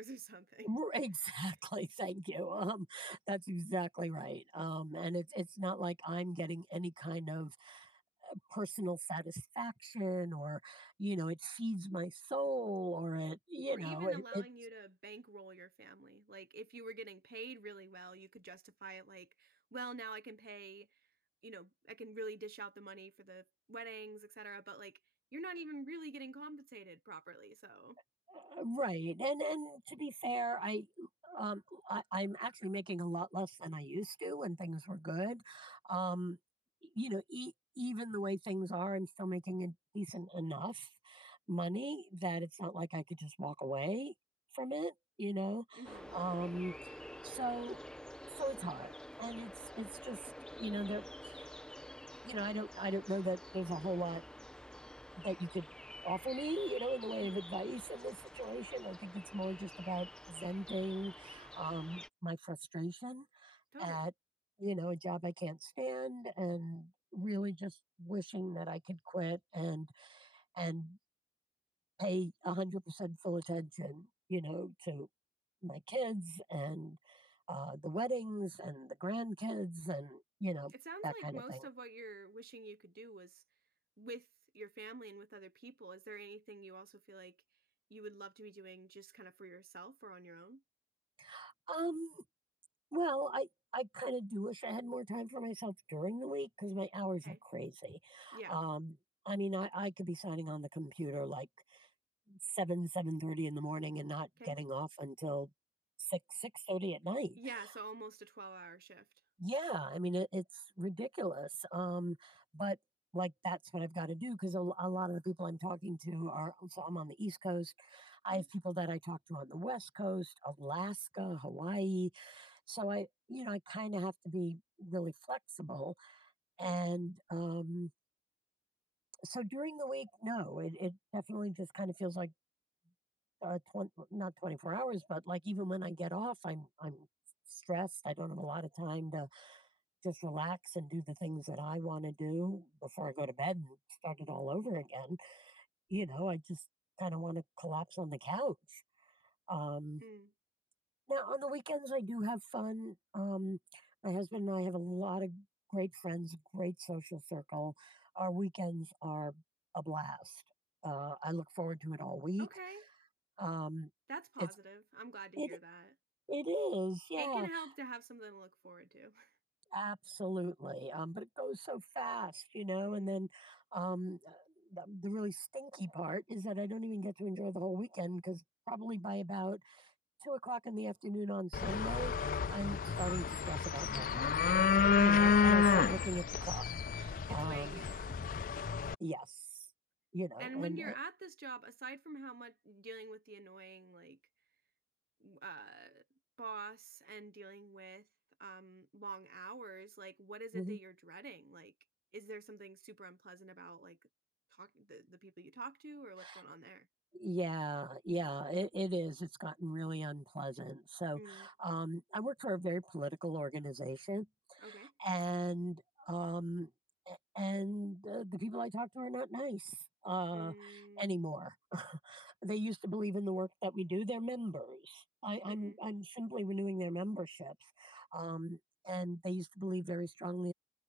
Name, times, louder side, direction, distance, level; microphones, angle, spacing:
voice 1, 0.0-0.7 13.7-20.9 21.4-25.0 25.3-28.0 45.7-46.2 57.2-57.4 63.7-64.1 80.7-83.4 84.0-84.3 84.5-87.4 87.9-90.6 97.2-97.4 98.3-98.6 104.4-104.6 107.4-109.1 118.3-118.4 126.6-126.8 150.0-150.3 162.4-162.8 164.1-165.9 167.2-169.3 172.8-173.2 184.7-185.2 187.3-188.2 190.4-194.2 195.2-196.0 196.4-198.1 198.4-201.7 202.1-204.0 204.5-206.9 211.2-211.5 214.6-214.9 220.3-221.2 225.5-225.8, right 3 dB, 55° right, 1.2 m, -48 dB
voice 2, 0.6-7.9 8.2-14.4 28.3-36.4 36.8-44.1 44.5-47.8 48.3-48.9 49.2-50.2 50.6-51.5 52.2-54.2 55.2-55.7 56.0-64.1 64.6-71.0 72.0-75.1 75.6-80.7 81.0-81.7 91.2-92.2 92.9-93.5 93.7-98.9 99.2-101.9 102.3-105.5 106.1-107.4 109.4-110.4 110.8-112.8 113.1-126.3 126.6-127.9 129.2-132.3 133.4-137.1 137.5-139.7 140.0-143.8 144.0-145.6 145.9-146.6 147.0-148.8 149.5-150.0 151.1-155.4 155.7-159.4 159.7-160.4 160.8-162.5 163.4-163.9 164.4-164.5 165.4-165.6 166.3-167.5 169.7-179.9 180.2-184.3 185.0-186.7 186.9-187.8 189.0-189.7 190.1-191.0 200.5-200.8 206.2-206.4 207.1-216.7 217.1-219.8 220.0-228.6 228.8-230.5, right 1 dB, 30° right, 2.1 m, -39 dB
sound 1, 45.8-62.1, left 1 dB, 5° left, 1.3 m, -50 dB
sound 2, 181.5-188.9, left 6 dB, 50° left, 0.3 m, -30 dB
head